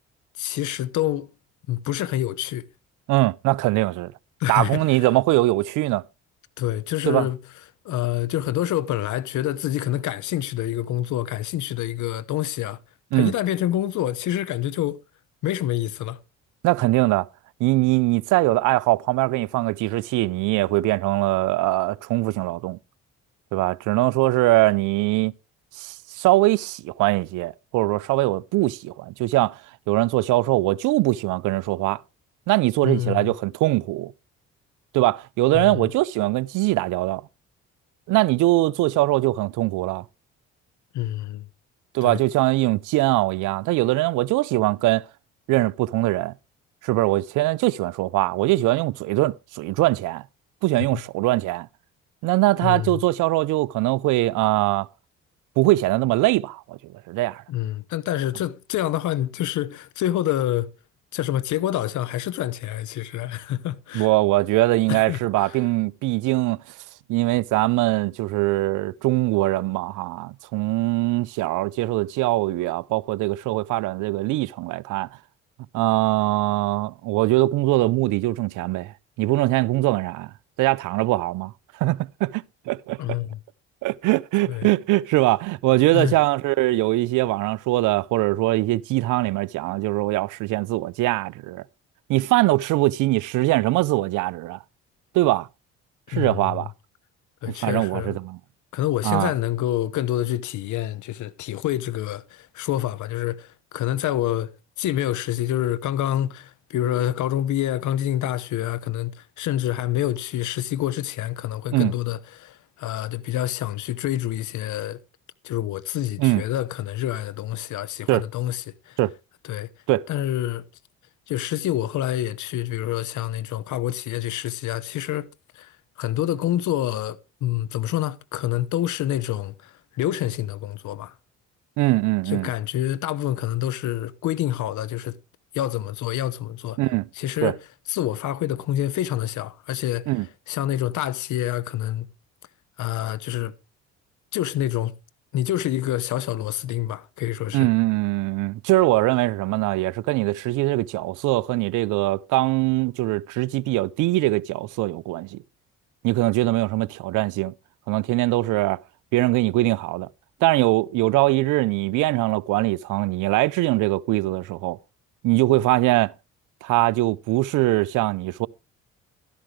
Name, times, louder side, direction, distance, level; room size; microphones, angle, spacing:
voice 1, 0.4-1.3 1.7-2.6 4.4-5.0 6.6-7.4 7.8-12.8 13.1-15.0 15.4-16.2 32.8-33.3 35.5-35.9 40.9-41.5 42.0-42.2 52.6-53.0 57.5-60.7 61.1-64.1 64.9-65.6 83.0-83.4 84.5-84.7 85.9-86.2 96.1-96.6 97.4-98.2 98.7-104.5 104.8-115.0 115.4-119.0 119.5-119.7 120.1-120.6 121.3-125.3 125.5-131.1 132.3-135.2 135.5-136.8 137.2-137.6 137.9-140.1 140.5-142.1 142.8-143.5 144.3-144.9 145.3-147.7, left 13 dB, 65° left, 0.9 m, -27 dB
voice 2, 3.1-4.1 4.5-6.0 7.1-7.3 13.1-13.3 16.6-17.3 17.6-22.8 23.5-25.3 25.8-29.6 29.9-32.0 32.5-34.1 34.9-37.2 38.1-40.1 41.9-45.1 45.5-46.3 46.8-50.2 50.6-51.7 52.2-54.9 55.6-57.4 63.9-66.6 67.1-75.1 75.7-78.9 79.2-80.3 80.6-83.2 83.8-91.6 92.1-94.6 95.1-95.5 96.1-96.7 97.4-98.4 99.0-99.3 111.7-111.9 116.2-116.4 118.1-118.2 119.0-119.1 119.9-120.1 131.8-132.5 136.8-137.1 137.4-137.5 140.1-140.3 147.5-155.4 156.0-157.5 157.9-158.8 159.1-160.1 160.4-164.8 165.2-166.1 166.6-168.5, right 18 dB, 70° right, 0.6 m, -22 dB
12.5 x 11.5 x 3.2 m
supercardioid pair, 70°, 32 cm